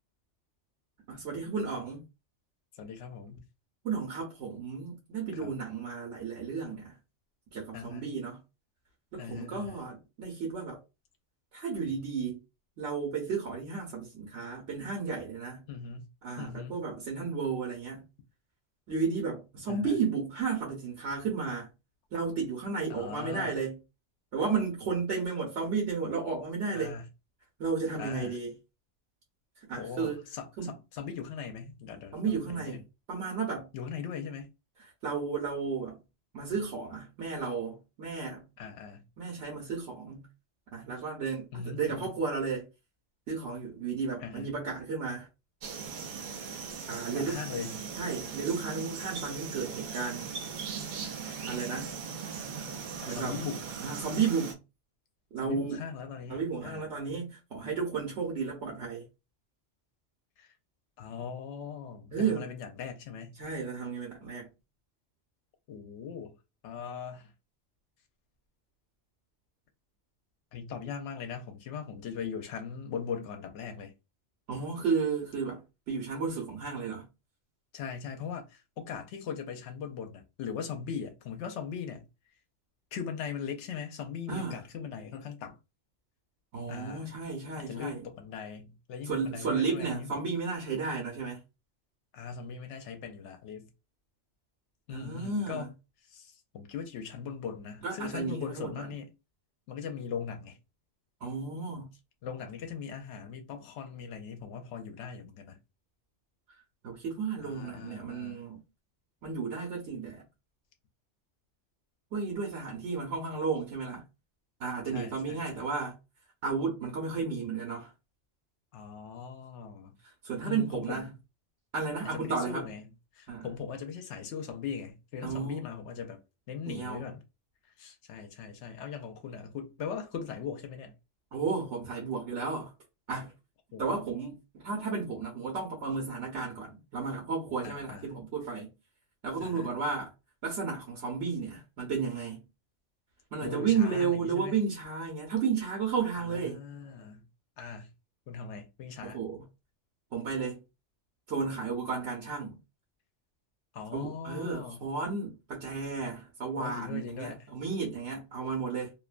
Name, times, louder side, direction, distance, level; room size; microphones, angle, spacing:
voice 1, 1.1-2.0 3.8-7.0 7.5-8.4 9.1-10.8 11.5-12.4 12.8-15.6 16.2-18.1 18.9-21.7 22.1-23.8 24.3-27.0 27.6-28.5 29.7-30.2 30.6-30.7 32.1-32.8 33.1-33.7 35.0-36.0 36.3-38.5 39.2-40.3 40.7-42.7 43.3-45.3 46.9-47.6 48.0-50.3 51.5-52.0 53.0-53.4 53.8-54.6 55.3-55.8 56.3-59.1 62.1-62.5 63.4-64.5 74.5-77.1 84.3-84.6 86.5-88.0 89.0-91.4 94.9-95.7 97.8-98.9 101.2-101.9 106.8-108.6 109.2-110.2 112.1-114.0 114.6-116.0 116.4-117.9 120.0-121.1 121.7-122.7 123.3-123.5 125.2-125.6 126.7-127.1 131.3-132.7 133.1-133.3 133.8-138.7 139.2-140.1 140.4-142.4 143.3-146.6 149.0-149.4 150.1-150.6 151.3-152.6 153.9-158.9, right 5 dB, 85° right, 1.0 m, -33 dB
voice 2, 2.7-3.5 5.4-5.6 7.7-8.1 9.2-9.9 15.7-16.1 16.4-16.8 19.7-20.0 22.9-23.6 26.7-27.1 28.0-28.3 29.8-32.8 33.7-34.5 38.6-39.1 41.5-42.2 44.2-44.5 47.1-47.8 53.0-53.6 55.4-56.9 60.4-60.5 61.0-63.4 65.7-66.3 66.6-67.3 70.5-73.9 77.7-82.1 82.9-85.6 86.7-87.1 87.6-90.1 92.1-93.7 94.9-95.7 96.0-99.1 99.7-100.6 102.2-105.6 107.4-108.5 114.9-115.7 118.7-120.0 120.4-121.0 122.0-122.8 123.1-126.2 126.5-127.2 127.8-131.0 133.7-133.9 137.6-138.1 139.4-139.7 143.4-144.6 146.2-147.3 147.6-147.9 148.3-149.2 153.7-154.9 156.6-157.5, left 7 dB, 80° left, 0.9 m, -40 dB
sound 1, 45.6-54.5, right 6 dB, 60° right, 0.5 m, -39 dB
2.6 x 2.1 x 2.4 m
omnidirectional pair, 1.2 m